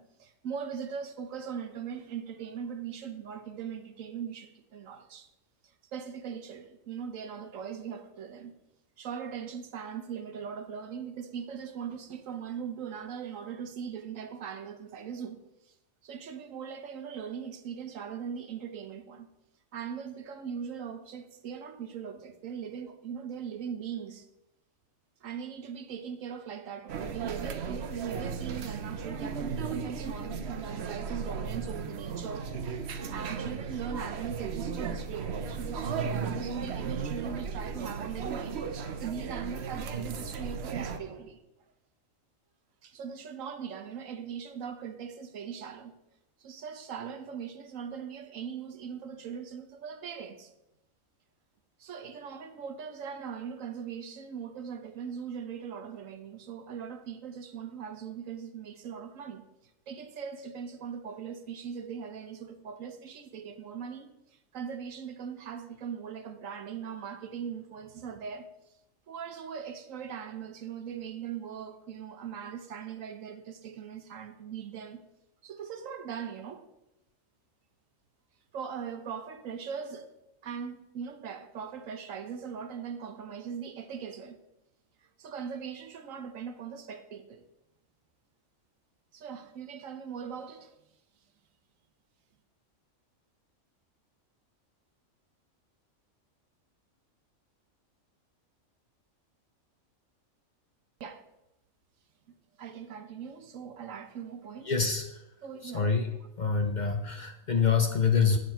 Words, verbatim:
More visitors focus on entertainment, entertainment, but we should not give them entertainment. We should give them knowledge. Specifically, children. You know, they are not the toys. We have to tell them. Short attention spans limit a lot of learning because people just want to skip from one room to another in order to see different type of animals inside a zoo. So it should be more like a you know learning experience rather than the entertainment one. Animals become usual objects. They are not visual objects. They are living. You know, they are living beings, and they need to be taken care of like that only. Behavior, you know, behavior seen in unnatural captivity sometimes norms emphasizes dominance over the nature, and children learn animal safety through history. Our animals only image children will try to have on their mind. So these animals are the evidence to for history only. So this should not be done. You know, education without context is very shallow. So such shallow information is not going to be of any use even for the children, even for the parents. So economic motives and uh, you know conservation motives are different. Zoo generate a lot of revenue, so a lot of people just want to have zoo because it makes a lot of money. Ticket sales depends upon the popular species. If they have any sort of popular species, they get more money. Conservation become has become more like a branding now. Marketing influences are there. Poor zoo exploit animals. You know they make them work. You know a man is standing right there with a stick in his hand to beat them. So this is not done. You know Pro, uh, profit pressures and you know pre- profit pressurizes a lot and then compromises the ethic as well. So conservation should not depend upon the spectacle. So yeah, you can tell me more about it. Yeah, I can continue. So I'll add few more points. Yes, So yeah, sorry. And uh, when we ask whether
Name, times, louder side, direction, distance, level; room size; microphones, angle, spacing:
voice 1, 0.0-5.3 5.6-8.5 9.0-15.4 15.6-15.7 16.0-19.3 19.7-24.3 25.2-41.4 42.8-45.9 46.4-50.5 51.8-59.4 59.9-68.5 69.1-75.0 75.4-76.6 78.5-80.1 80.4-84.4 85.2-87.4 89.1-90.7 101.0-101.2 102.6-104.8 105.4-105.9, right 7 dB, 75° right, 1.2 m, -40 dB
sound 1, 26.9-41.0, right 5 dB, 55° right, 0.9 m, -35 dB
voice 2, 104.7-105.1 105.6-106.1 106.4-108.4, left 5 dB, 40° left, 0.7 m, -26 dB
9.2 x 7.5 x 4.4 m
omnidirectional pair, 1.4 m